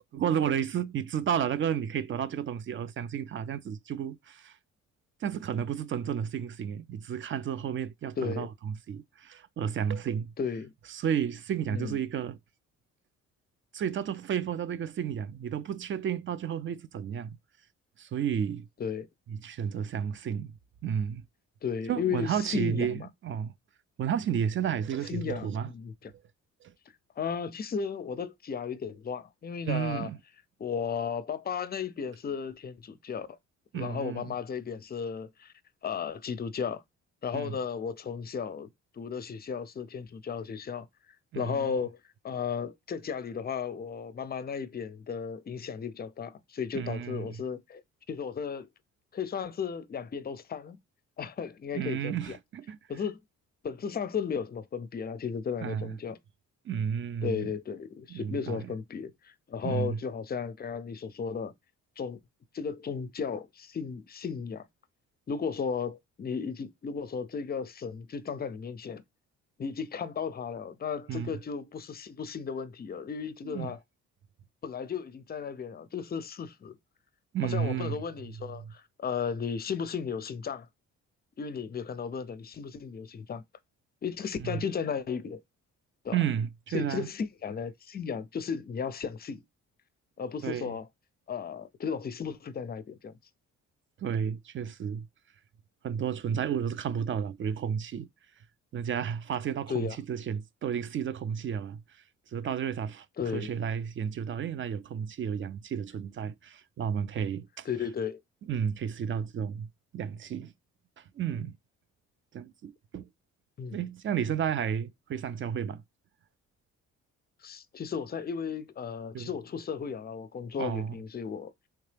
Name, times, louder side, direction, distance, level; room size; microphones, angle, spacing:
voice 1, 0.1-4.6 5.2-10.3 10.9-12.4 13.7-17.4 18.0-18.7 19.3-20.6 20.8-21.2 21.9-23.5 24.0-25.7 26.1-26.2 26.6-26.7 29.7-30.2 33.7-34.4 37.3-37.6 41.3-41.8 46.7-47.4 51.7-52.8 55.6-55.9 56.6-57.5 58.1-58.6 59.6-60.0 71.1-71.4 73.4-73.7 77.3-78.0 78.6-78.7 84.4-84.6 86.1-87.1 90.4-90.7 94.0-95.1 95.8-98.1 98.7-102.0 102.3-103.1 103.3-107.7 108.5-109.7 109.9-110.5 111.0-111.6 112.3-113.1 113.7-115.8 119.1-119.3 120.6-120.9, right 8 dB, 40° right, 0.4 m, -32 dB
voice 2, 8.2-8.5 10.4-10.7 11.7-12.0 18.8-19.1 21.6-23.1 25.1-26.1 27.2-30.1 30.6-33.3 33.7-35.5 35.8-36.8 37.2-40.9 41.3-42.0 42.2-47.8 48.1-48.7 49.1-50.8 51.2-52.4 52.9-53.2 53.6-56.2 57.2-61.5 62.0-62.2 62.5-64.6 65.3-69.0 69.6-73.8 74.6-76.8 77.4-80.7 81.4-83.4 84.0-85.4 86.0-86.2 86.7-89.4 90.2-90.9 91.3-93.1 99.7-100.0 103.2-103.5 107.7-108.2 113.6-113.8 117.4-121.5, left 6 dB, 30° left, 0.5 m, -35 dB
3.4 x 2.7 x 3.3 m
cardioid pair, 90°, 30 cm